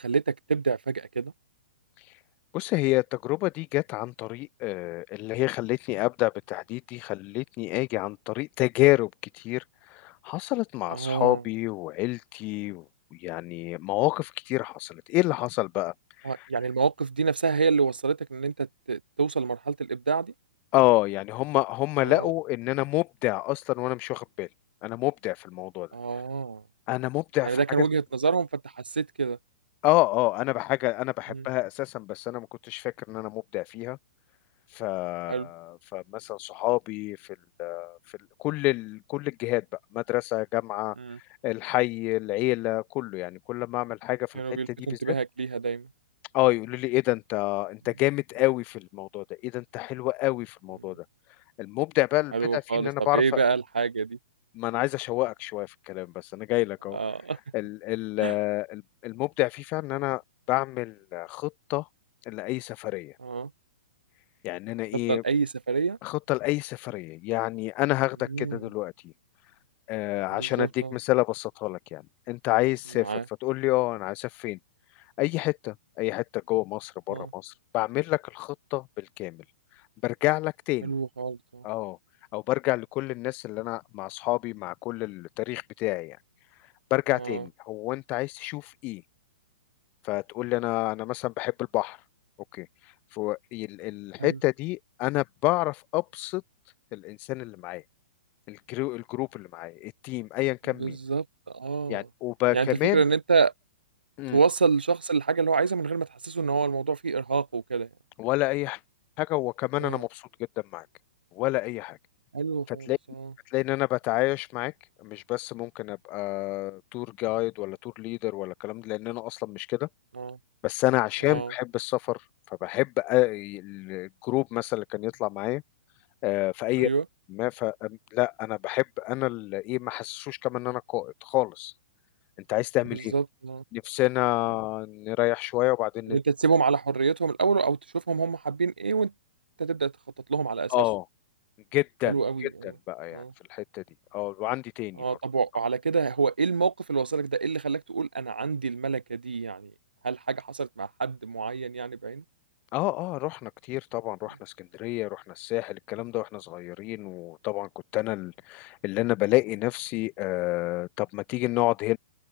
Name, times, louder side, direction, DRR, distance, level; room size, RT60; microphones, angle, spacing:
voice 1, 0.0-1.3 10.9-11.4 16.2-20.3 22.0-22.3 25.9-26.6 27.4-29.4 31.3-31.5 35.3-35.5 41.0-41.2 44.4-45.9 50.8-51.0 52.3-54.2 56.9-57.4 58.2-58.3 63.2-63.5 64.9-66.0 68.3-68.7 70.3-70.9 73.0-73.2 77.1-77.3 80.8-81.6 87.2-87.5 94.2-94.4 100.8-102.1 102.5-103.5 104.3-107.9 109.8-110.0 112.3-113.3 120.1-120.4 121.2-121.5 126.8-127.0 132.9-133.6 136.1-139.1 139.6-139.9 140.3-140.8 142.1-142.7 143.1-143.3 145.0-149.7 150.0-152.2, right 5 dB, 70° right, 1.9 m, -27 dB
voice 2, 2.5-9.6 9.9-12.8 13.1-15.9 16.2-16.3 20.7-24.5 24.8-25.9 26.9-27.8 29.8-34.0 34.7-37.2 37.6-38.0 38.4-39.6 39.9-40.9 41.4-44.4 44.9-45.1 46.3-51.0 51.6-53.4 54.5-57.0 57.5-60.2 60.5-61.9 62.3-63.1 64.4-65.2 66.0-69.1 69.9-72.0 72.3-73.1 73.4-74.6 75.2-79.4 80.0-80.9 81.6-82.0 82.3-86.2 86.9-89.0 90.0-92.0 92.5-92.7 93.1-96.4 96.9-97.8 98.5-101.0 101.9-103.0 104.2-104.4 108.2-108.8 109.2-110.2 110.7-110.9 111.3-112.0 112.7-113.0 113.5-114.7 115.0-119.9 120.6-122.2 122.6-125.6 126.2-126.9 127.3-131.7 132.5-133.1 133.7-136.2 140.7-141.0 141.7-142.1 142.4-142.5 142.9-143.2 143.5-143.8 144.1-145.0 152.7-162.0, left 21 dB, 30° left, 0.6 m, -28 dB
open air
figure-of-eight pair, 110°, 5 cm